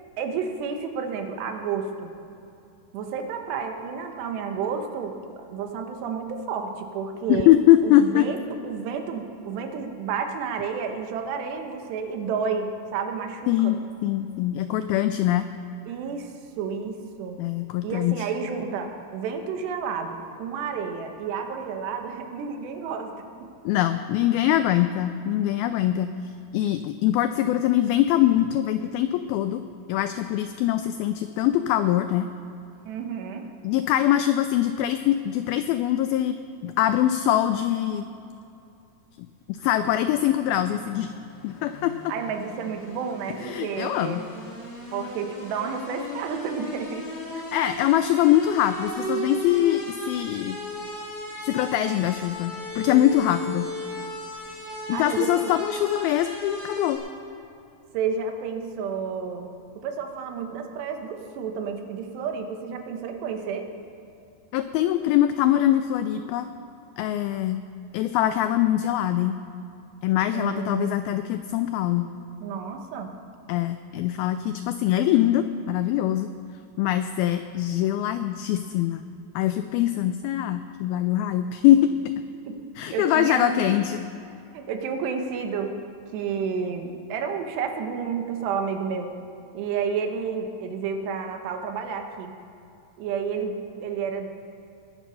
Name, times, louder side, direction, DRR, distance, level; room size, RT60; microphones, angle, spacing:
voice 1, 0.2-2.1 2.9-7.5 7.8-8.4 8.6-13.7 15.9-17.4 17.8-23.5 32.9-33.5 42.1-44.2 44.9-47.1 54.9-55.5 57.9-63.7 70.3-71.1 72.4-73.2 82.5-82.6 82.9-83.8 84.5-85.8 86.1-89.1 89.5-92.4 93.0-94.3, right 6 dB, 80° right, 5 dB, 3.3 m, -31 dB
voice 2, 7.3-8.3 13.5-13.8 14.0-15.5 17.4-18.3 23.7-26.1 26.5-29.6 29.9-32.3 33.6-36.4 36.6-38.1 39.2-41.1 41.4-42.0 43.4-44.2 47.5-50.6 51.5-53.7 54.9-57.0 64.5-66.5 67.0-67.6 67.9-69.4 70.0-72.1 73.5-76.3 76.8-79.1 79.4-81.9 82.8-84.0, left 12 dB, 85° left, 10 dB, 2.1 m, -23 dB
sound 1, 40.4-57.0, equal, 35° left, 4.9 m, -36 dB
20.5 x 10.5 x 5.6 m, 2.6 s
omnidirectional pair, 4.8 m